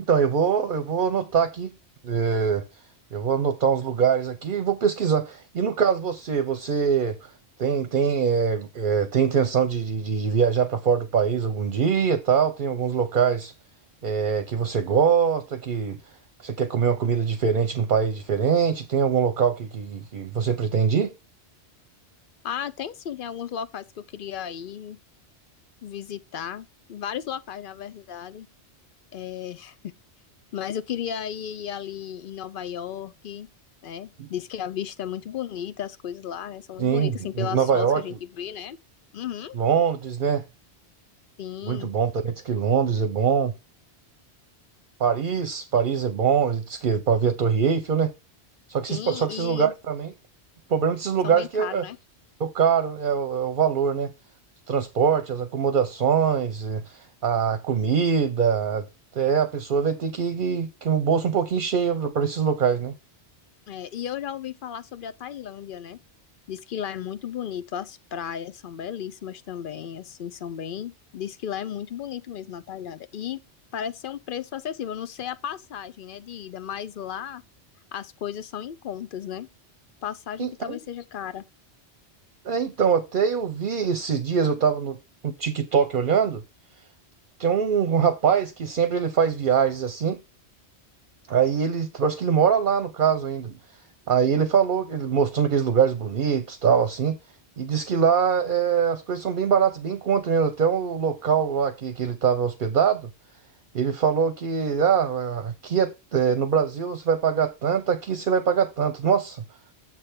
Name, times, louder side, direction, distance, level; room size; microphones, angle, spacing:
voice 1, 0.1-1.7 2.0-2.6 3.1-7.2 7.6-13.5 14.0-16.0 16.4-21.1 34.2-34.3 36.8-38.0 39.5-40.4 41.7-43.5 45.0-48.1 48.7-50.1 50.7-51.8 52.4-54.1 54.7-58.9 59.1-63.0 80.4-80.8 82.4-85.0 85.2-86.4 87.4-90.2 91.3-93.5 94.1-97.2 97.6-103.1 103.7-109.4, right 7 dB, 55° right, 0.8 m, -23 dB
voice 2, 22.4-25.0 25.8-28.5 29.1-29.9 30.5-33.5 33.8-38.8 39.1-39.5 41.4-41.9 48.9-49.7 51.2-52.0 63.7-66.0 66.5-73.4 73.7-77.4 77.9-79.5 80.0-81.4, left 9 dB, 60° left, 0.7 m, -34 dB
7.4 x 3.3 x 5.7 m
omnidirectional pair, 1.1 m